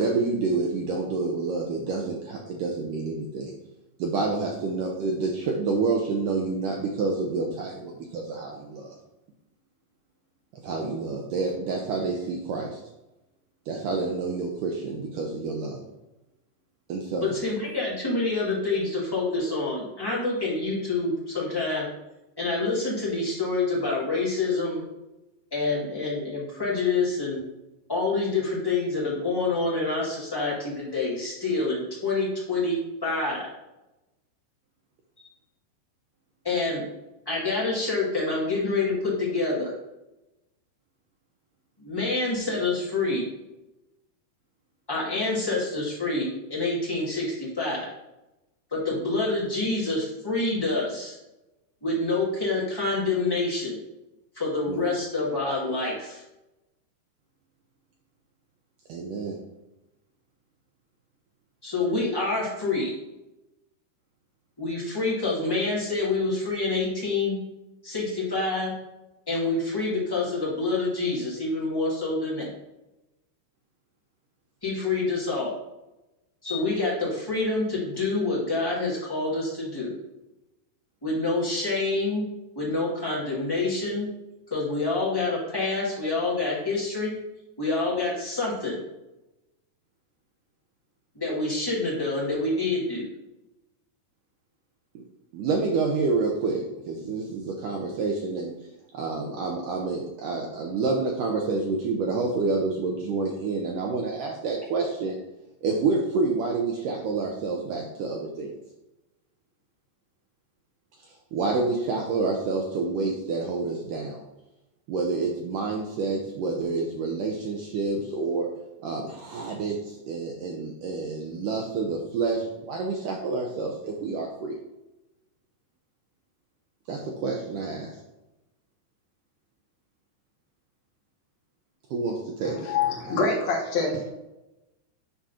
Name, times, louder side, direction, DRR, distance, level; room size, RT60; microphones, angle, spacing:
voice 1, 0.0-3.5 4.0-9.0 10.6-12.8 13.7-15.8 16.9-17.3 54.7-54.8 58.9-59.4 95.0-95.1 95.3-98.5 98.9-105.2 105.6-108.6 111.3-114.2 114.9-118.5 118.8-124.6 126.9-128.0 131.9-132.7, right 3 dB, 85° right, 0 dB, 1.8 m, -28 dB
voice 2, 17.2-21.8 22.4-24.8 25.5-27.4 27.9-32.8 33.0-33.5 36.4-36.8 37.2-39.7 41.8-43.2 44.9-47.8 48.7-51.1 51.8-53.8 54.3-56.2 61.6-62.9 64.6-67.4 67.8-68.7 69.3-72.5 74.6-75.5 76.4-79.9 81.0-82.2 82.5-84.1 84.5-87.1 87.6-88.8 91.1-93.0, left 3 dB, 15° left, -6 dB, 0.9 m, -27 dB
voice 3, 132.4-134.1, left 4 dB, 75° left, 1 dB, 1.6 m, -26 dB
8.7 x 3.7 x 5.7 m, 0.98 s
omnidirectional pair, 4.8 m